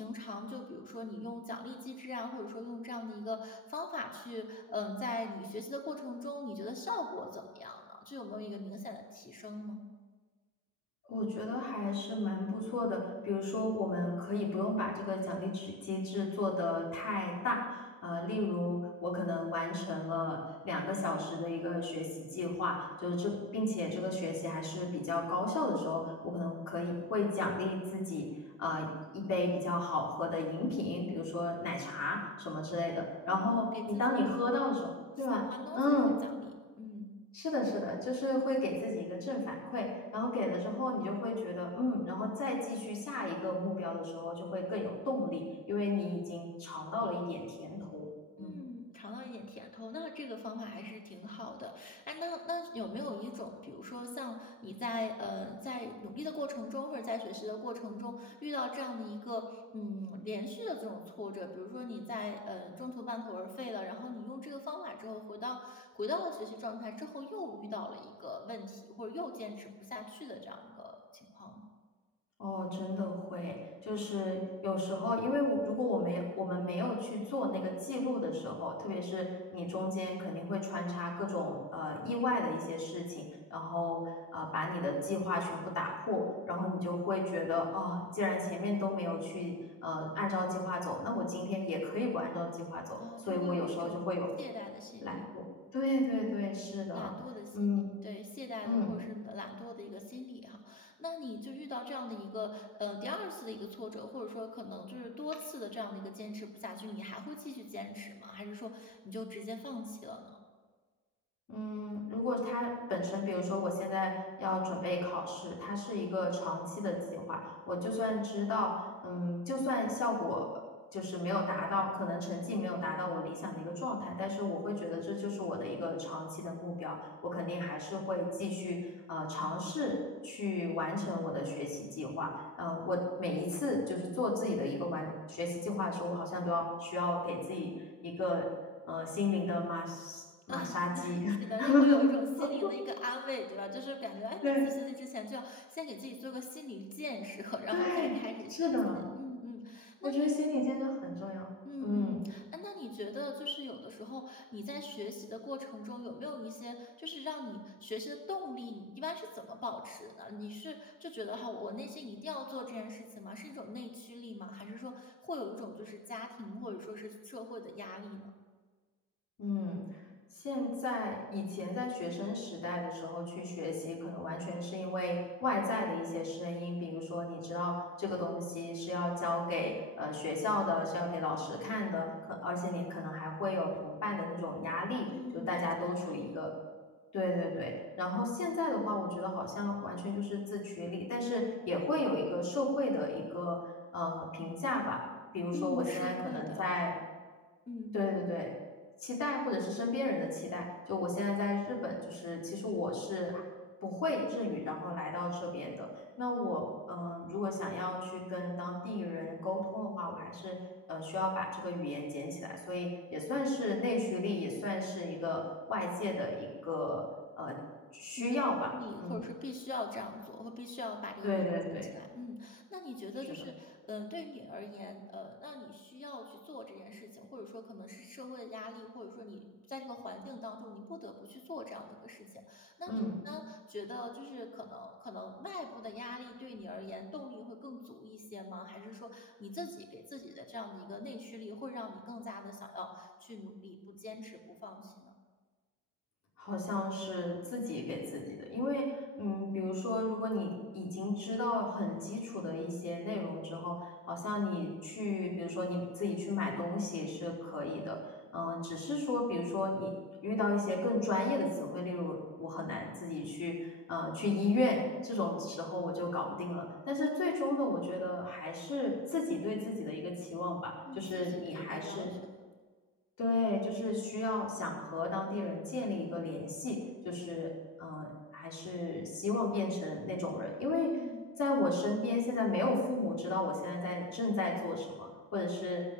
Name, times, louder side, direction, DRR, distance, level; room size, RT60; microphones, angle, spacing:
voice 1, 0.0-9.8 33.3-34.6 35.3-37.1 48.4-71.0 71.3-71.6 93.0-94.1 94.4-95.2 96.1-96.4 96.9-110.3 140.5-148.8 149.2-150.8 151.6-168.3 185.1-186.3 195.5-196.7 197.7-197.9 218.2-218.4 218.7-245.1 270.8-272.2 280.7-281.3, left 2 dB, 25° left, 2 dB, 2.7 m, -42 dB
voice 2, 11.1-28.3 28.6-34.9 35.2-35.4 35.7-36.1 37.3-48.1 48.4-48.6 72.4-83.2 83.5-89.6 89.8-93.0 93.3-94.3 95.0-95.4 95.7-97.1 97.5-97.9 98.6-98.9 111.5-114.1 114.4-120.5 120.9-127.0 127.2-128.8 129.1-130.0 130.2-137.7 138.0-138.5 138.9-142.7 144.4-144.7 147.7-148.1 148.5-149.1 150.0-151.4 151.8-152.2 169.4-169.8 170.4-185.1 185.3-186.5 187.1-193.6 193.9-195.0 195.3-196.9 197.9-198.5 199.0-203.4 203.8-205.9 206.2-210.6 210.9-215.4 215.7-217.0 217.4-217.6 217.9-218.7 219.0-219.2 221.2-221.9 232.9-233.1 246.4-258.0 258.3-259.9 260.2-272.1 273.2-276.8 277.0-277.5 277.8-280.9 281.4-285.8, left 2 dB, 65° left, -2 dB, 5.1 m, -34 dB
14.5 x 8.8 x 9.0 m, 1.4 s
cardioid pair, 90°, 30 cm